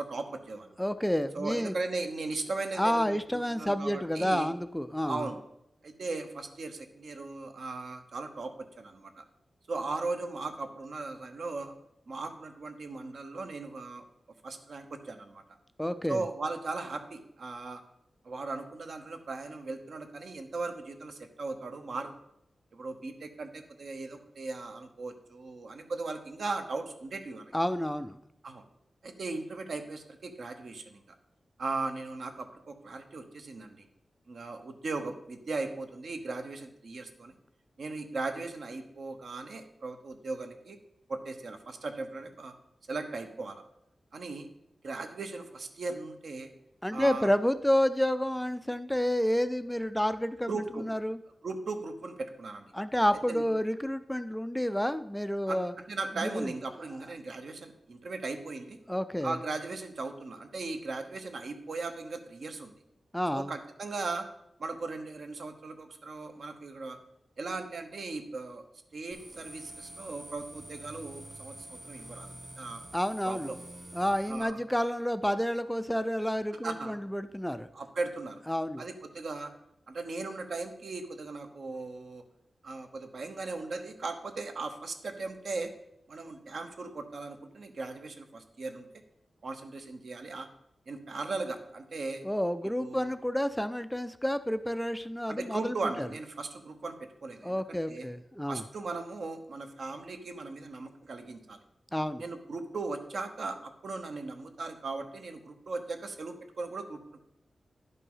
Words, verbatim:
Top వచ్చేవాడిని. Okay. So, మీ ఎందుకంటే నే నేను ఇష్టమైనది ఆ! నేను ఇష్టమైన ఎంచుకున్నాను సబ్జెక్ట్ కాబట్టి గదా! అందుకు. ఆ! అవును. అయితే ఫస్ట్ ఇయర్, సెకండ్ ఇయరు ఆహ్, చాలా టాప్ వచ్చాననమాట. సో, ఆ రోజు మాకు అప్పుడున్న టైంలో మాకున్నటువంటి మండల్‌లో నేను ఆహ్, ఫస్ట్ ర్యాంక్ వచ్చాననమాట. ఓకే. సో, వాళ్ళు చాలా హ్యాపీ. ఆహ్, వాడు అనుకున్న దాంట్లోనే ప్రయాణం వెళ్తున్నాడు కానీ ఎంతవరకు జీవితంలో సెట్ అవుతాడు? మార్క్ ఇప్పుడు బీటెక్ అంటే కొద్దిగా ఏదో ఒకటి ఆహ్, అనుకోవచ్చు అని కొద్దిగా వాళ్ళకి ఇంకా డౌట్స్ ఉండేటివి వాళ్ళకి. అవునవును. అవును. అయితే ఇంటర్మీడియేట్ అయిపోయేసరికి గ్రాడ్యుయేషన్ ఇంక. ఆహ్, నేను నాకు అప్పటికి ఒక క్లారిటీ వచ్చేసిందండి. ఇంగా ఉద్యోగం, విద్య అయిపోతుంది. ఈ గ్రాడ్యుయేషన్ మూడు ఇయర్స్‌తోనే. నేను ఈ గ్రాడ్యుయేషన్ అయిపోగానే ప్రభుత్వ ఉద్యోగానికి కొట్టేసేయాల. ఫస్ట్ అటెంప్ట్‌లోనే ఆహ్, సెలెక్ట్ అయిపోవాల. అని గ్రాడ్యుయేషన్ ఫస్ట్ ఇయర్ నుంటే అంటే ఆహ్, ప్రభుత్వ ఉద్యోగం అనేసంటే ఏది మీరు టార్గెట్‌గా గ్రూప్ టూ, పెట్టుకున్నారు? గ్రూప్ టూ, గ్రూప్ వన్ పెట్టుకున్నానండి. అంటే అయితే అప్పుడు రిక్రూట్‌మెంట్‌లు ఉండేవా? మీరు అన్ అంటే నాకు టైం ఉంది. ఇంటర్వ్యూ ఇంక అప్పుడు ఇంక నేను గ్రాడ్యుయేషన్ ఇంటర్మీడియేట్ అయిపోయింది. ఓకే. ఆ గ్రాడ్యుయేషన్ చదువుతున్నా. అంటే ఈ గ్రాడ్యుయేషన్ అయిపోయాక ఇంకా మూడు ఇయర్స్ ఉంది. ఆ! సో, ఖచ్చితంగా మనకు రెండు, రెండు సంవత్సరాలకు ఒకసారో మనకు ఇక్కడ ఎలా అంటే అంటే ఈ ప స్టేట్ సర్వీసెస్‌లో ప్రభుత్వ ఉద్యోగాలు సంవత్సరం, సంవత్సరం ఇవ్వరు. అది పెద్ద అవునవును. ప్రాబ్లమ్. ఆ! ఈ ఆ! మధ్య కాలంలో పది ఏళ్లకోసారి అలా రిక్రూట్‌మెంట్‌లు పెడుతున్నారు. ఆ! పెడుతున్నారు. అవును. అది కొద్దిగా అంటే నేనున్న టైంకి కొద్దిగా నాకు ఆహ్, కొద్దిగా భయంగానే ఉండేది. కాకపోతే ఆ ఫస్ట్ అటెంప్టే మనం డామ్ షూర్ కొట్టాలనుకుంటే నేను గ్రాడ్యుయేషన్ ఫస్ట్ ఇయర్ నుంటే కాన్సంట్రేషన్ చేయాలి. ఆహ్, నేను ప్యారలెల్‌గా అంటే ఓహ్! మీకు గ్రూప్ వన్ కూడా సైమల్టేనియస్‌గా ప్రిపరేషన్ అంటే అది గ్రూప్ టూ అండి. మొదలుపెట్టారు. నేను ఫస్ట్ గ్రూప్ వన్ పెట్టుకోలేదు. ఓకే. ఎందుకంటే ఓకే. ఆ! ఫస్ట్ మనము మన ఫ్యామిలీకి మన మీద నమ్మకం కలిగించాలి. అవును. నేను గ్రూప్ టూ వచ్చాక అప్పుడు నన్ను నమ్ముతారు కాబట్టి నేను గ్రూప్ టూ వచ్చాక సెలవు పెట్టుకొని కూడా గ్రూప్ టూ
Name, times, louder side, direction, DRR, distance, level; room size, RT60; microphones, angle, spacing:
voice 1, 0.0-0.7 1.3-4.5 5.1-5.4 5.8-8.5 8.8-9.2 9.7-11.7 12.1-14.0 14.4-15.4 16.1-17.8 18.2-22.1 22.7-27.5 28.4-28.6 29.0-31.0 31.6-33.8 34.3-37.4 37.8-40.8 41.1-42.5 42.9-43.6 44.1-44.5 44.8-46.5 46.9-47.3 50.5-50.8 51.4-52.7 53.3-53.4 55.5-58.8 59.2-62.7 63.3-64.3 64.6-67.0 67.4-68.6 68.9-72.8 73.2-73.6 74.3-74.6 76.6-76.9 77.7-78.4 78.8-79.5 79.9-82.2 82.6-85.7 86.1-88.9 89.4-90.5 90.9-92.2 92.8-93.1 95.3-98.1 98.5-101.6 102.2-107.0, right 3 dB, 65° right, 6 dB, 1.1 m, -38 dB
voice 2, 0.8-1.7 2.8-5.2 15.8-16.2 27.5-28.2 46.8-51.2 52.7-55.7 56.2-56.5 58.9-59.3 63.1-63.5 72.9-73.5 73.9-77.7 78.5-78.8 92.2-96.1 97.4-98.6 101.9-102.2, equal, 5° left, 11 dB, 0.3 m, -30 dB
sound 1, 69.1-74.4, right 1 dB, 25° right, 1.7 m, -47 dB
11.0 x 5.5 x 5.6 m, 0.80 s
wide cardioid pair, 160°, 0 cm